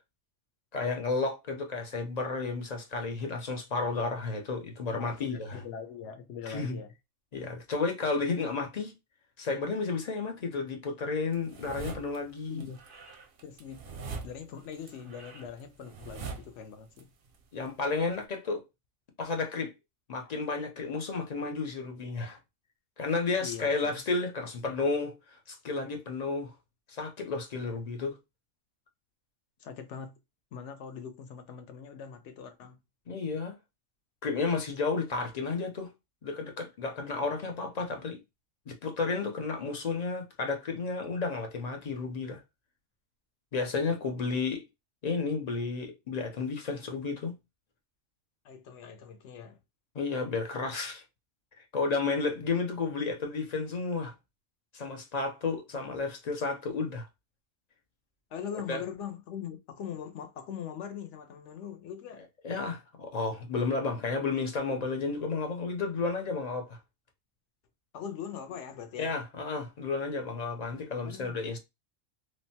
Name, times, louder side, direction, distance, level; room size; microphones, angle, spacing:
voice 1, 0.7-5.6 6.5-6.8 7.3-8.9 9.4-12.6 17.5-18.6 19.2-19.7 20.1-22.4 23.0-25.1 25.5-26.5 26.9-28.2 33.1-33.5 34.2-35.9 36.2-38.2 38.7-42.4 43.5-44.6 45.0-47.3 49.9-51.0 51.7-54.1 54.7-57.1 58.7-58.8 62.4-66.8 69.0-71.6, left 4 dB, 50° left, 0.4 m, -32 dB
voice 2, 4.9-6.9 12.5-12.8 13.4-13.8 14.2-17.1 23.4-24.0 29.6-30.2 30.5-32.8 48.4-49.6 58.3-62.2 67.9-69.1 70.7-71.6, left 8 dB, 70° left, 0.9 m, -42 dB
sound 1, 11.3-12.2 12.6-17.0 17.3-18.2, right 4 dB, 55° right, 0.6 m, -43 dB
3.1 x 2.1 x 2.7 m
omnidirectional pair, 1.4 m